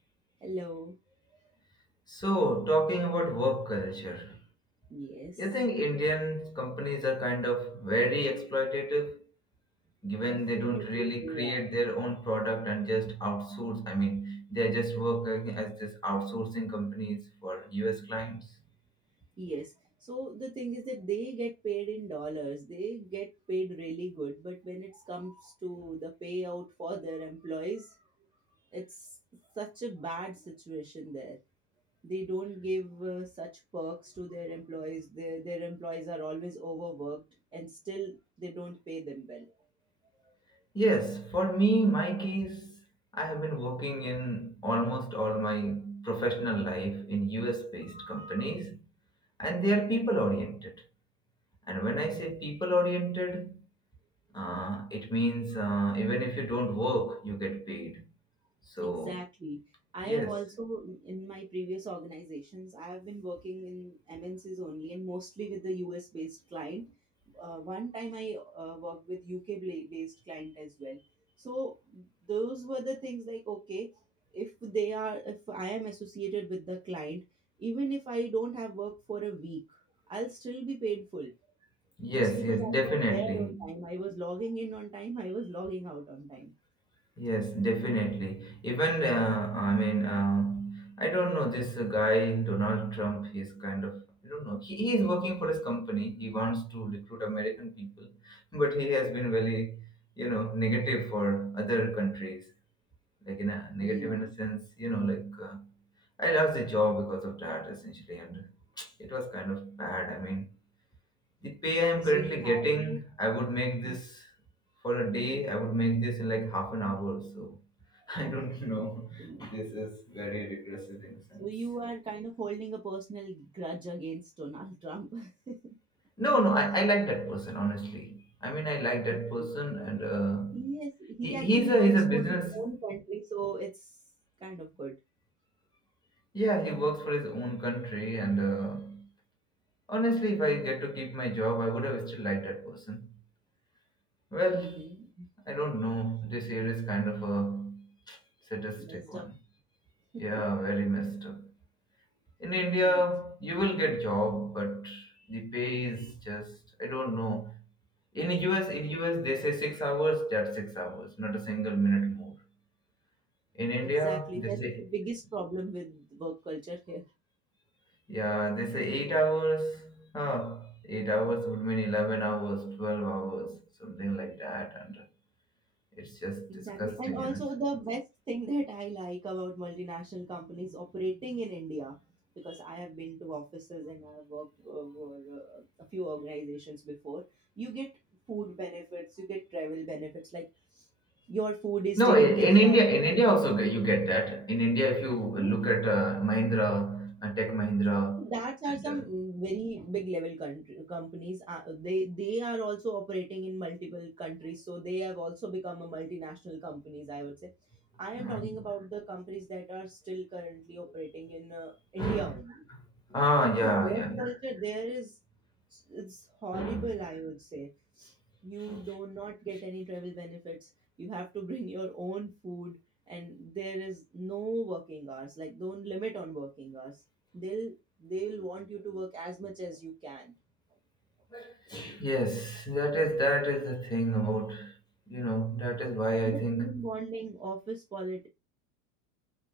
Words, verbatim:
Hello. So, talking about work culture, you Yes. think Indian companies are kind of very exploitative, given they don't Definitely. really Yeah. create their own product and just outsource? I mean, they're just working as this outsourcing companies for U S clients. Yes. So the thing is that they get paid in dollars. They get paid really good, but when it comes to the payout for their employees, it's such a bad situation there. They don't give uh, such perks to their employees. Their their employees are always overworked, and still they don't pay them well. Yes, for me, my case, I have been working in almost all my professional life in U S based companies, and they are people oriented. And when I say people oriented, uh, it means uh, even if you don't work, you get paid. So, Exactly. I have yes, also, in my previous organizations, I have been working in M N Cs only and mostly with the U S based client. Uh, one time I uh, worked with U K bla- based client as well. So those were the things like, okay, if they are, if I am associated with the client, even if I don't have work for a week, I'll still be paid full just yes, because yes, I was there on definitely. time. I was logging in on time, I was logging out on time. Yes, definitely. Even, uh, I mean, uh, I don't know this guy, Donald Trump, he's kind of, I don't know, he, he is working for his company. He wants to recruit American people, but he has been very, you know, negative for other countries. Like, in a negative in Yeah. a sense, you know, like, uh, I lost the job because of that, essentially, and it was kind of bad. I mean, the pay I am So you currently have. getting, I would make this for a day, I would make this in like half an hour. So I don't know. This is very regressive in a So sense. you are kind of holding a personal grudge against Donald Trump. No, no, I, I like that person, honestly. I mean, I like that Okay. person, and uh, Yes, he he, he's actually a he's a works for his business. own country, so it's kind of good. Yeah, he works for his own country, and uh, honestly, if I get to keep my job, I would have still liked that person. Well, Mm-hmm. I don't know. This year is kind of a sadistic Messed up. one. Yeah, very messed up. In Yes. India, you will get job, but the pay is just I don't know. In U S, in U S they say six hours. That's six hours, not a single minute more. In India, Exactly. they That's the say biggest problem with work culture here. yeah, they say eight hours. Huh, eight hours would mean eleven hours, twelve hours, something like that, and it's just Exactly. And disgusting. And also the best thing that I like about multinational companies operating in India, because I have been to offices and I've worked uh, for uh, a few organizations before, you get food benefits, you get travel benefits, like your food is No, taken in, in care of. India, in India also get- you get that. In India, if you look at uh, Mahindra, uh, Tech Mahindra, That are and some uh, mm, very big level country, companies. Uh, they they are also operating in multiple countries, so they have also become a multinational companies, I would say. I am talking about the companies that are still currently operating in uh, India only. ah, The yeah, work yeah, yeah. culture there is, it's horrible, I would say. You do not get any travel benefits. You have to bring your own food, and there is no working hours. Like, don't limit on working hours. They'll they'll want you to work as much as you can. Yes, that is that is the thing about you know that is why And I the think team bonding, office politics.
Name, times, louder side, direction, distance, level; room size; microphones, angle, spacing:
voice 1, 0.4-0.9 4.9-5.4 10.3-11.7 19.4-19.7 20.0-28.0 28.7-29.1 29.5-31.4 32.0-37.2 37.5-39.5 47.8-48.5 58.8-59.6 59.9-66.9 67.3-71.0 71.4-72.0 72.3-73.9 74.3-77.2 77.6-79.8 80.1-81.3 82.1-86.5 103.8-104.3 112.1-113.0 113.8-114.0 118.8-118.9 119.2-119.5 121.4-125.6 129.4-129.5 130.5-132.3 132.5-134.0 134.4-134.9 144.5-145.3 148.8-149.3 150.1-150.2 152.7-153.0 155.1-155.4 155.8-156.1 163.8-167.0 176.5-182.0 182.4-185.6 185.9-187.3 187.6-187.9 188.3-190.8 191.3-192.8 195.4-195.6 198.2-207.5 208.0-212.6 213.6-215.1 215.7-217.7 218.0-218.1 218.4-220.7 221.0-222.8 223.1-227.0 227.3-227.7 228.0-230.3 236.1-238.3, right 3 dB, 10° right, 0.5 m, -37 dB
voice 2, 2.1-4.4 5.4-9.2 10.0-18.5 40.7-42.8 43.1-48.8 49.4-50.8 51.7-53.6 54.3-58.0 58.7-59.2 60.0-60.4 82.0-83.5 87.2-99.8 100.2-102.5 103.2-105.7 106.2-108.5 108.8-110.5 111.4-114.3 114.8-117.6 118.1-121.5 126.2-130.7 131.2-132.6 136.3-139.1 139.9-143.1 144.3-144.9 145.5-148.2 148.5-149.3 150.2-151.5 152.4-157.6 158.1-162.3 163.6-164.8 168.1-175.0 176.0-177.4 192.0-198.3 198.7-199.0 208.1-208.5 212.0-212.3 213.1-214.2 216.5-216.9 218.6-218.8 231.3-234.7 235.1-236.8, right 1 dB, 10° left, 1.1 m, -30 dB
3.9 x 2.3 x 2.2 m
hypercardioid pair, 100°, 49 cm